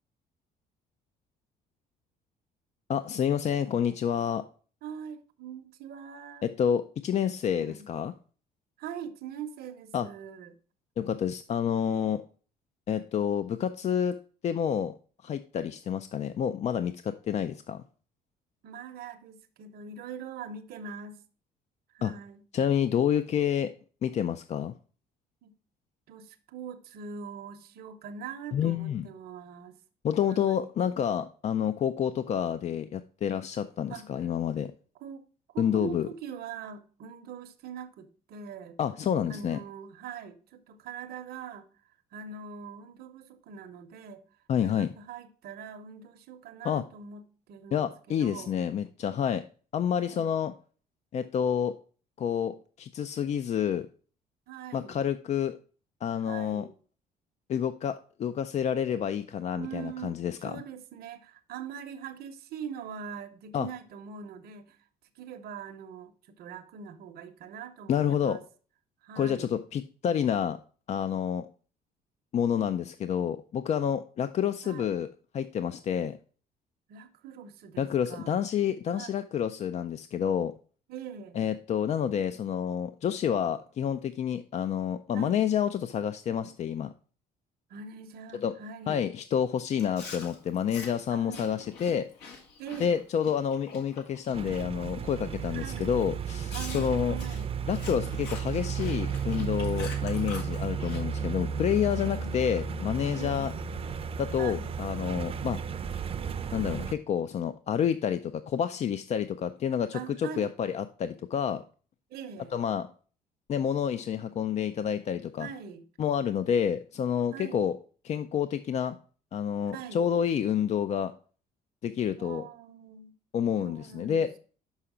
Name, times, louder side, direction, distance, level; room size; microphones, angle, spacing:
voice 1, 2.9-4.4 6.4-8.1 9.9-10.1 11.0-12.2 12.9-14.1 14.4-14.9 15.2-17.8 22.0-22.1 22.5-23.7 24.0-24.7 28.5-29.1 30.0-34.7 35.6-36.1 38.8-39.6 44.5-44.9 46.6-46.8 47.7-49.4 49.7-50.5 51.1-51.8 52.2-53.9 54.7-55.6 56.0-56.7 57.5-60.6 63.5-63.7 67.9-68.4 69.2-70.6 70.9-71.5 72.3-75.1 75.3-76.2 77.8-80.5 81.3-86.9 88.4-88.5 88.9-92.1 92.8-97.2 97.7-103.5 104.2-105.6 106.5-111.6 112.5-112.9 113.5-115.5 116.0-117.8 118.0-119.0 119.3-121.1 121.8-122.4 123.3-124.3, left 8 dB, 40° left, 0.4 m, -29 dB
voice 2, 4.8-6.5 7.6-7.9 8.8-10.5 18.6-21.1 21.9-22.4 25.4-25.6 26.1-29.8 30.3-30.7 33.9-34.1 35.0-35.2 35.5-38.8 39.3-41.7 42.1-44.2 44.6-48.5 49.9-50.3 54.5-55.0 56.3-56.8 59.5-60.2 60.4-64.8 65.2-68.4 69.0-69.5 74.6-75.0 76.9-78.4 78.9-79.2 80.9-81.4 85.1-85.4 87.7-89.0 91.1-91.5 92.6-93.0 95.5-95.9 96.5-97.5 102.0-102.4 103.1-103.6 104.4-104.7 109.9-110.5 112.1-112.5 115.4-115.8 117.3-117.7 119.7-120.0 122.2-123.1 123.6-124.4, right 7 dB, 65° right, 0.8 m, -42 dB
Chewing mastication, 89.7-94.6 95.0-95.3 95.8-95.9 96.5-101.0, left 4 dB, 85° left, 1.8 m, -45 dB
sound 1, 94.3-107.0, right 7 dB, 35° right, 0.6 m, -33 dB
5.8 x 5.7 x 4.9 m
cardioid pair, 110°, 17 cm